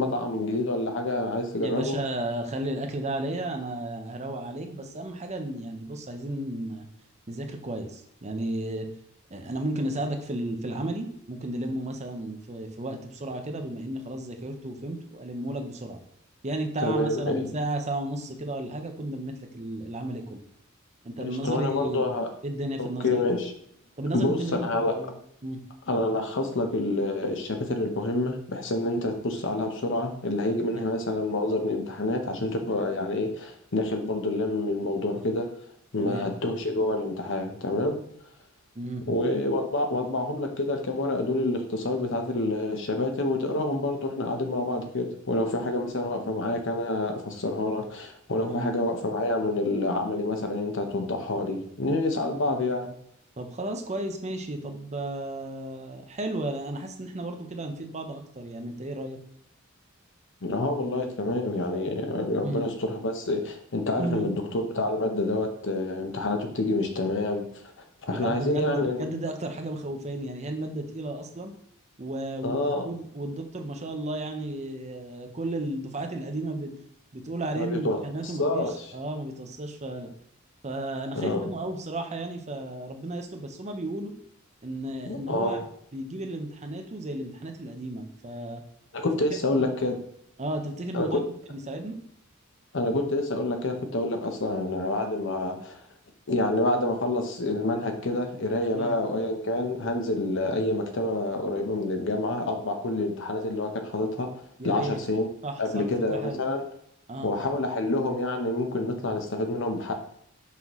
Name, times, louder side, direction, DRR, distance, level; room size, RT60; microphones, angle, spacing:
voice 1, 0.0-2.0 16.8-17.4 21.2-22.3 22.8-23.5 24.1-25.0 25.9-35.5 35.9-38.0 39.1-52.9 60.4-67.4 68.0-69.0 72.4-72.9 77.5-78.7 81.1-81.5 85.1-85.6 88.9-90.0 90.9-91.2 92.7-95.8 96.3-104.3 104.6-105.3 105.6-106.6 107.2-109.9, left 2 dB, 60° left, 5 dB, 0.9 m, -28 dB
voice 2, 1.6-6.9 7.3-8.9 9.3-16.0 16.4-20.4 21.0-22.1 22.4-23.3 24.0-25.1 25.4-25.6 30.7-30.8 36.0-36.3 38.8-39.0 48.4-48.7 53.4-59.2 62.4-62.6 64.0-64.4 68.1-71.5 72.0-76.7 77.1-78.7 78.9-80.1 80.6-84.1 84.6-85.6 85.9-88.6 89.5-89.7 90.4-91.2 91.5-92.0 98.7-99.0 104.6-105.0 105.4-106.4 107.1-107.3, right 1 dB, 35° right, 5 dB, 0.7 m, -33 dB
5.7 x 5.7 x 3.1 m, 0.69 s
head